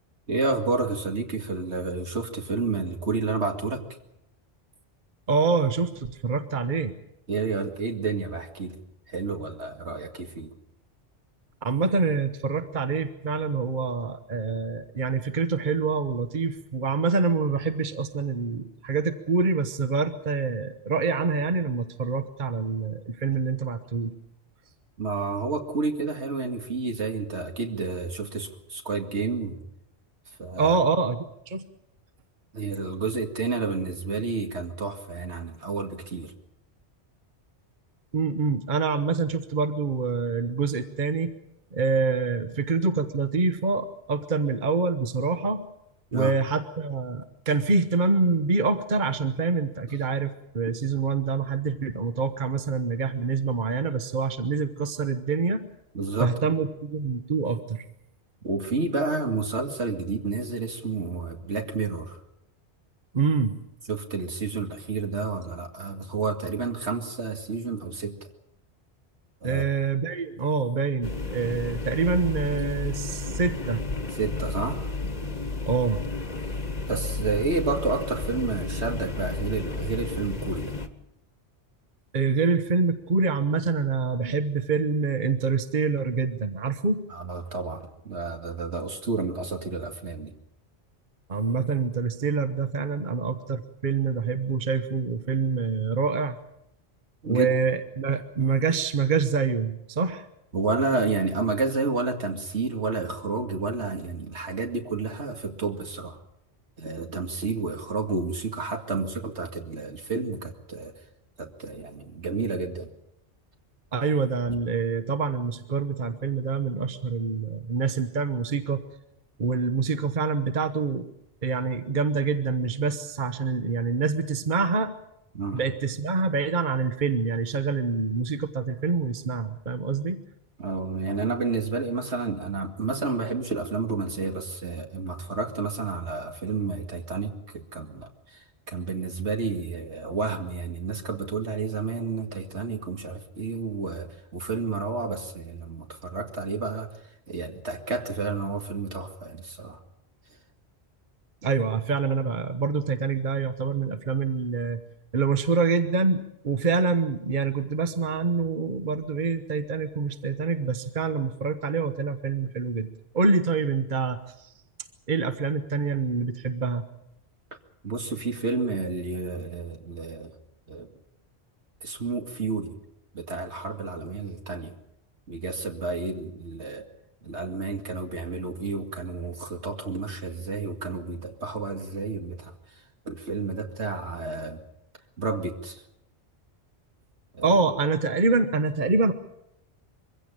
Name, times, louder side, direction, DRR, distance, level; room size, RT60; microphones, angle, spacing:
voice 1, 0.3-3.8 7.3-8.8 9.1-10.5 25.0-29.6 30.4-30.8 32.5-36.3 46.1-46.3 55.9-56.6 58.4-62.2 63.9-68.3 69.4-69.7 74.1-74.8 76.9-80.8 87.1-90.3 97.2-97.5 100.5-106.2 106.8-111.0 111.4-112.9 125.3-125.6 130.6-146.9 147.3-149.8 167.8-170.3 170.7-170.9 171.8-172.7 173.1-174.7 175.3-176.9 177.2-182.5 183.1-184.6 185.2-185.8 187.3-187.6, right 4 dB, 75° right, 4 dB, 2.5 m, -30 dB
voice 2, 5.3-6.9 11.6-24.1 30.6-31.6 38.1-41.3 41.7-45.6 46.1-55.6 56.2-57.9 63.1-63.6 69.4-73.8 75.7-76.0 82.1-87.0 91.3-96.4 97.3-100.3 113.9-118.8 119.4-121.1 121.4-124.9 125.5-130.2 151.4-154.8 155.1-162.9 163.1-164.5 165.1-166.9 187.4-189.1, right 4 dB, 45° right, 9 dB, 1.2 m, -26 dB
office.refrigerator, 71.0-80.9, left 3 dB, 35° left, 1.4 m, -32 dB
23.0 x 16.0 x 8.7 m, 0.81 s
omnidirectional pair, 1.2 m